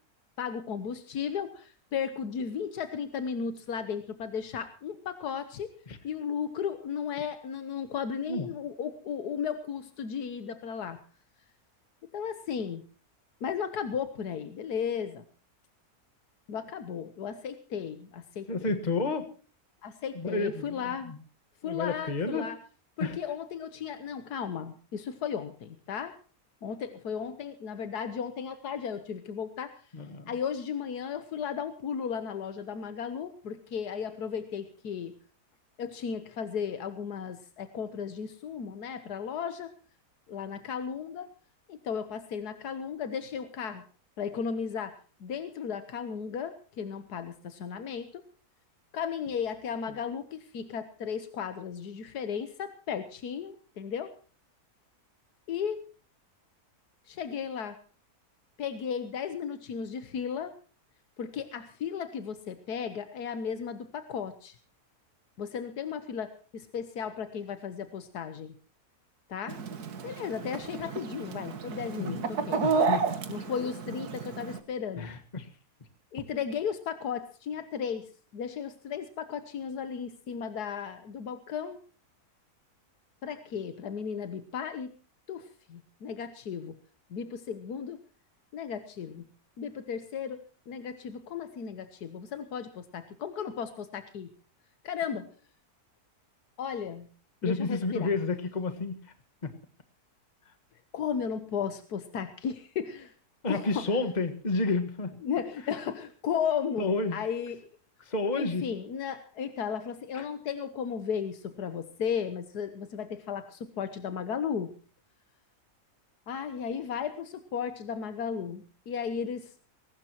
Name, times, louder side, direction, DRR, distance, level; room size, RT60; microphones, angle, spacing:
voice 1, 0.4-5.7 6.0-11.0 12.1-12.8 13.4-15.2 16.5-18.7 19.8-21.1 21.6-22.6 23.0-26.2 26.6-29.8 30.3-35.1 35.8-39.7 40.3-41.3 41.7-43.8 44.2-48.2 48.9-54.1 55.5-55.8 57.1-57.8 58.6-60.5 61.2-64.6 65.4-68.6 69.3-69.6 70.0-72.6 73.3-75.1 76.1-81.8 83.2-84.9 85.3-86.8 87.1-88.0 88.5-89.3 89.6-94.3 94.8-95.3 96.6-97.1 97.4-98.1 100.9-103.1 103.5-103.9 105.2-107.6 108.3-114.7 116.3-119.5, left 7 dB, 90° left, 10 dB, 1.6 m, -35 dB
voice 2, 18.5-19.3 20.1-21.2 21.6-22.5 23.0-23.2 29.9-30.3 71.9-72.3 72.6-73.0 75.0-75.5 97.4-99.1 99.4-99.5 103.4-105.1 106.8-107.2 108.0-108.6 110.1-110.3, left 3 dB, 30° left, 7 dB, 1.6 m, -30 dB
Chicken rooster, 69.5-74.6, right 5 dB, 90° right, 2.0 m, -31 dB
21.5 x 18.0 x 3.0 m, 0.40 s
omnidirectional pair, 1.6 m